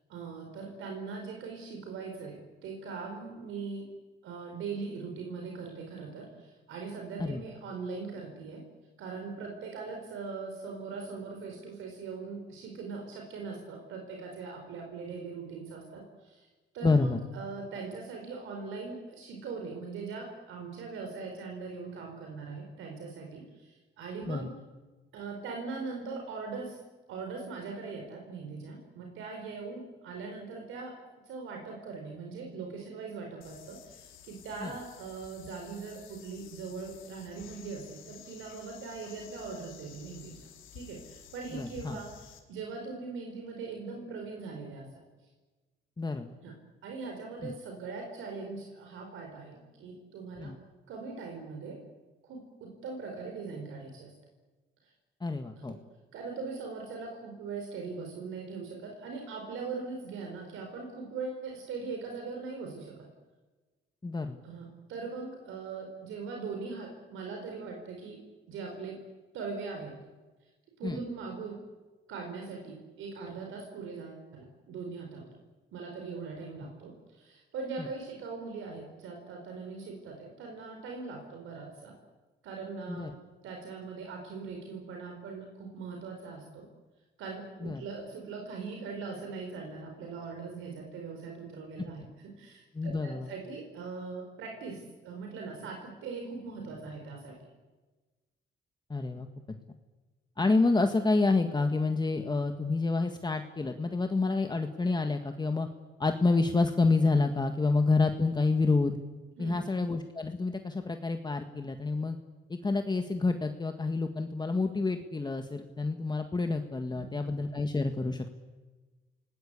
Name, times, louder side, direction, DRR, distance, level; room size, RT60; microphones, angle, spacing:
voice 1, 0.1-3.9 4.2-8.6 9.0-16.5 16.7-24.5 25.1-26.8 27.1-31.0 31.3-44.9 46.4-46.5 46.8-50.5 50.9-51.8 52.2-54.1 54.8-54.9 55.6-55.7 56.1-63.1 64.4-68.2 68.5-69.0 69.3-69.9 70.8-71.6 72.1-75.3 75.7-81.9 82.4-83.1 83.4-86.6 87.2-97.5 109.4-109.7 116.9-117.2, right 4 dB, 85° right, 2 dB, 5.1 m, -41 dB
voice 2, 16.8-17.2 24.3-24.4 34.6-34.8 41.5-42.0 46.0-46.3 47.4-47.5 50.4-50.6 55.2-55.7 64.0-64.4 70.8-71.0 77.8-77.9 82.9-83.1 87.6-87.8 91.8-91.9 92.7-93.3 98.9-99.3 100.4-105.7 106.0-109.0 109.4-112.2 112.5-118.3, left 3 dB, 20° left, 6 dB, 1.7 m, -28 dB
Zischender Teebeutel Wasser, 33.4-42.4, left 8 dB, 90° left, 3.3 m, -52 dB
28.5 x 19.0 x 8.5 m, 1.2 s
cardioid pair, 90°, 20 cm